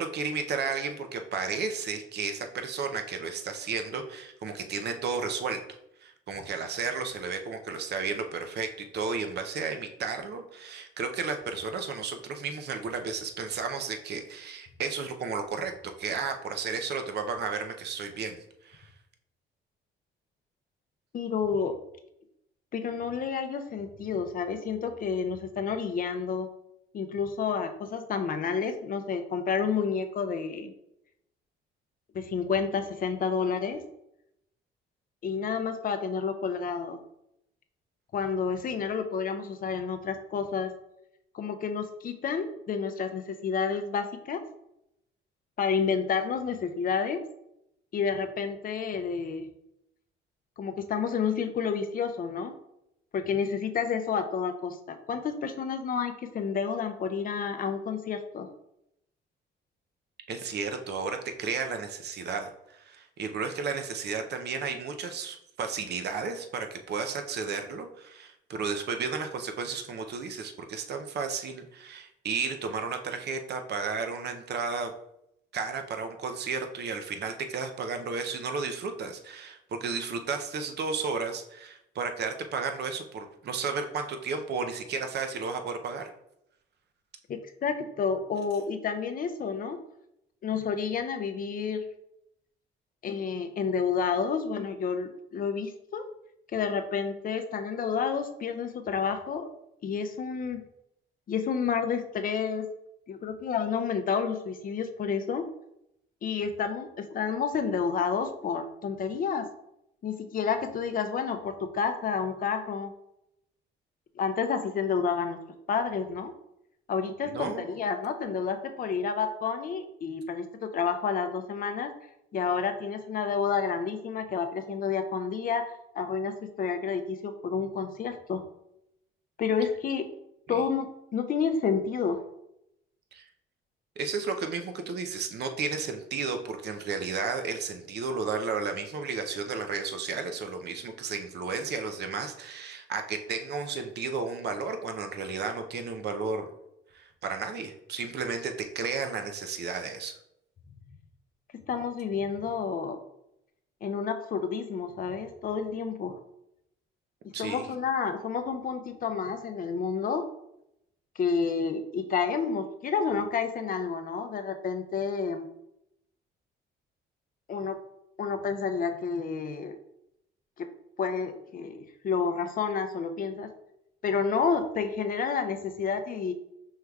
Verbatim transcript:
no quiere imitar a alguien porque parece que esa persona que lo está haciendo como que tiene todo resuelto. Como que al hacerlo se le ve como que lo está viendo perfecto y todo, y en base a imitarlo, creo que las personas o nosotros mismos algunas veces pensamos de que eso es lo, como lo correcto, que ah, por hacer eso los demás van a verme que estoy bien. Pero, pero no le hallo sentido, ¿sabes? Siento que nos están orillando incluso a cosas tan banales, no sé, comprar un muñeco de, de cincuenta sesenta dólares y nada más para tenerlo colgado, cuando ese dinero lo podríamos usar en otras cosas, como que nos quitan de nuestras necesidades básicas para inventarnos necesidades y de repente de, como que estamos en un círculo vicioso, ¿no? Porque necesitas eso a toda costa. ¿Cuántas personas no hay que se endeudan por ir a, a un concierto? Es cierto, ahora te crea la necesidad. Y el problema es que la necesidad también hay muchas facilidades para que puedas accederlo, pero después vienen las consecuencias como tú dices, porque es tan fácil ir, tomar una tarjeta, pagar una entrada cara para un concierto y al final te quedas pagando eso y no lo disfrutas, porque disfrutaste dos horas para quedarte pagando eso por no saber cuánto tiempo o ni siquiera sabes si lo vas a poder pagar. Exacto, o, y también eso, ¿no? Nos orillan a vivir eh, endeudados. Bueno, yo lo he visto, que de repente están endeudados, pierden su trabajo y es un, y es un mar de estrés. Yo creo que han aumentado los suicidios por eso y estamos, estamos endeudados por tonterías. Ni siquiera que tú digas, bueno, por tu casa, un carro. Antes así se endeudaban nuestros padres, ¿no? Ahorita es No, tonterías, ¿no? Te endeudaste por ir a Bad Bunny y perdiste tu trabajo a las dos semanas y ahora tienes una deuda grandísima que va creciendo día con día, arruinas tu historial crediticio por un concierto. Pero es que todo sí. no, no tiene sentido. Eso es lo que mismo que tú dices, no tiene sentido porque en realidad el sentido lo da la, la misma obligación de las redes sociales o lo mismo que se influencia a los demás a que tenga un sentido o un valor cuando en realidad no tiene un valor para nadie. Simplemente te crean la necesidad de eso. Que estamos viviendo en un absurdismo, ¿sabes? Todo el tiempo. Y somos Sí, una, somos un puntito más en el mundo que, y caemos, quieras o no caes en algo, ¿no? De repente uno, uno pensaría que, que puede, que lo razonas o lo piensas, pero no, te genera la necesidad y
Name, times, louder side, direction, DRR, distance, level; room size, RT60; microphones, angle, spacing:
voice 1, 0.0-15.7 16.0-18.9 60.3-74.9 75.5-86.1 117.3-117.6 130.5-130.6 133.1-133.3 134.0-146.5 146.9-150.2 157.3-157.7, right 5 dB, 55° right, 7 dB, 0.6 m, -33 dB
voice 2, 21.1-21.8 22.7-26.5 26.9-30.7 32.1-33.8 35.2-37.0 38.1-40.7 41.3-44.4 45.6-47.2 47.9-49.5 50.6-52.5 53.1-58.5 87.3-89.8 90.4-91.8 93.0-96.1 96.5-99.5 99.8-100.6 101.3-102.7 103.1-105.5 106.2-109.5 110.0-112.9 114.2-115.4 115.7-116.3 116.9-121.9 122.3-128.4 129.4-130.1 130.5-132.2 151.7-153.0 153.8-156.2 157.4-160.3 161.2-165.5 167.5-167.8 168.2-169.8 170.6-170.7 171.0-173.5 174.0-176.3, left 6 dB, 45° left, 7 dB, 0.5 m, -30 dB
5.4 x 3.2 x 2.3 m, 0.81 s
cardioid pair, 90°, 20 cm